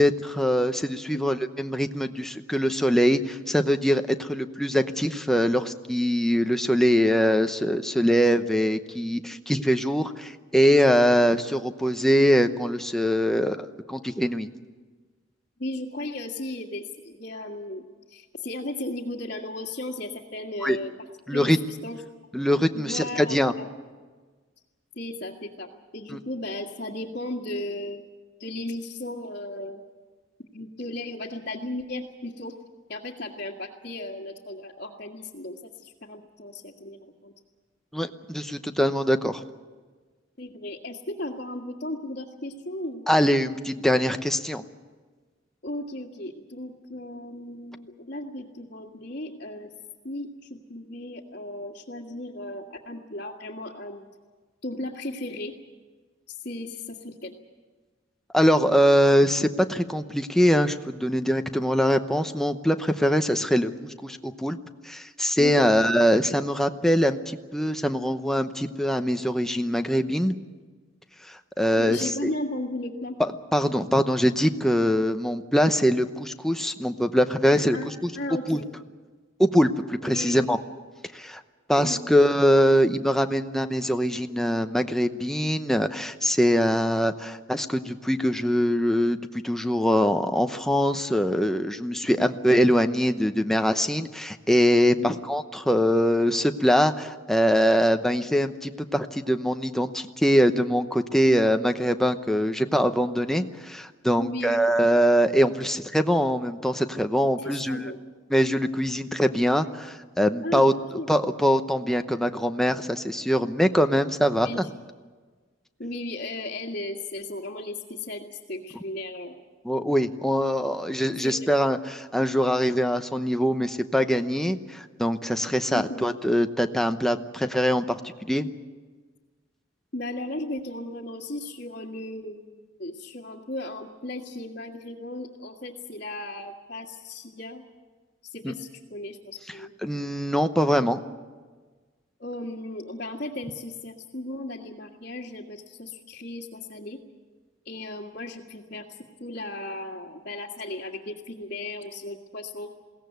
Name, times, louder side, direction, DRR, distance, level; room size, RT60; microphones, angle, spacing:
voice 1, 0.0-14.5 20.6-20.8 21.3-21.6 22.3-23.5 26.1-26.2 37.9-39.4 43.1-44.6 58.3-64.6 64.8-70.4 71.2-72.3 73.2-78.1 78.5-78.6 79.4-80.6 81.1-81.4 81.7-107.9 108.3-110.7 111.1-114.7 119.6-128.0 128.2-128.5 138.4-138.5 139.8-141.0, equal, ahead, 7 dB, 0.8 m, -23 dB
voice 2, 15.6-20.9 21.3-21.5 21.8-22.0 22.7-23.7 25.0-28.0 28.4-29.8 30.5-32.5 32.9-37.3 40.4-43.3 45.6-49.7 50.0-54.1 54.6-55.5 56.3-57.4 65.4-65.7 71.8-73.2 77.5-77.9 78.2-78.7 80.0-80.5 81.8-82.0 92.1-92.3 94.8-95.2 104.2-104.6 107.4-108.0 110.4-111.1 114.3-114.6 115.8-119.4 121.2-121.5 125.7-126.1 129.9-137.6 138.2-139.7 142.2-147.0 147.7-148.9 149.2-152.7, left 1 dB, 50° left, -4 dB, 1.8 m, -35 dB
22.0 x 17.0 x 9.3 m, 1.4 s
head